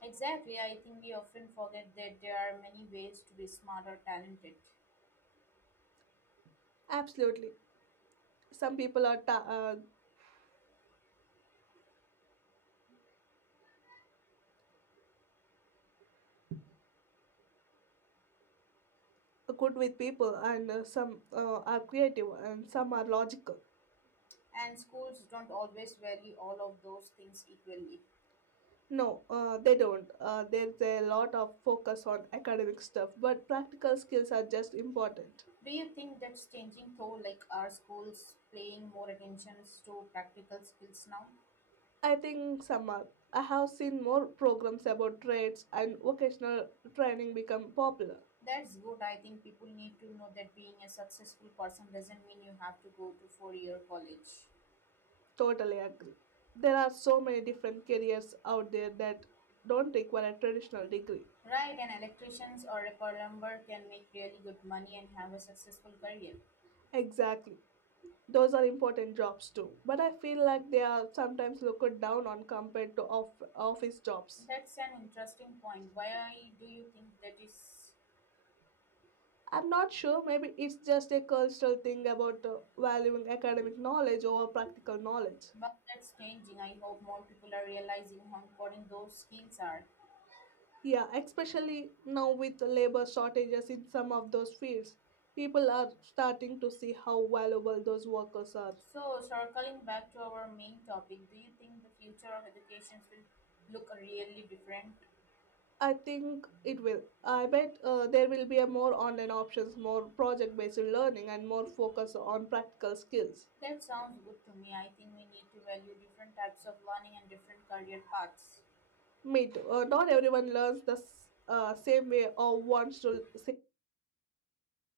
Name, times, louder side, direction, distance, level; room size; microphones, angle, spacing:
voice 1, 0.0-4.5 13.9-14.0 24.5-27.3 27.7-28.0 35.6-41.3 48.4-52.7 53.0-53.1 53.4-54.4 61.4-66.4 74.4-77.5 85.5-89.8 90.3-90.5 98.9-103.2 103.7-104.9 113.6-118.3, left 1 dB, 5° left, 0.6 m, -44 dB
voice 2, 6.9-7.5 8.6-9.8 19.6-23.6 28.9-35.3 42.0-43.1 43.3-46.7 47.0-48.2 55.4-56.1 56.6-59.2 59.6-61.2 66.9-67.5 68.3-73.2 73.5-74.4 79.5-85.5 90.8-94.8 95.4-95.9 96.2-98.7 105.8-106.4 106.6-113.3 119.2-121.0 121.5-123.2, right 8 dB, 60° right, 0.5 m, -32 dB
3.2 x 2.2 x 3.1 m
cardioid pair, 90°, 30 cm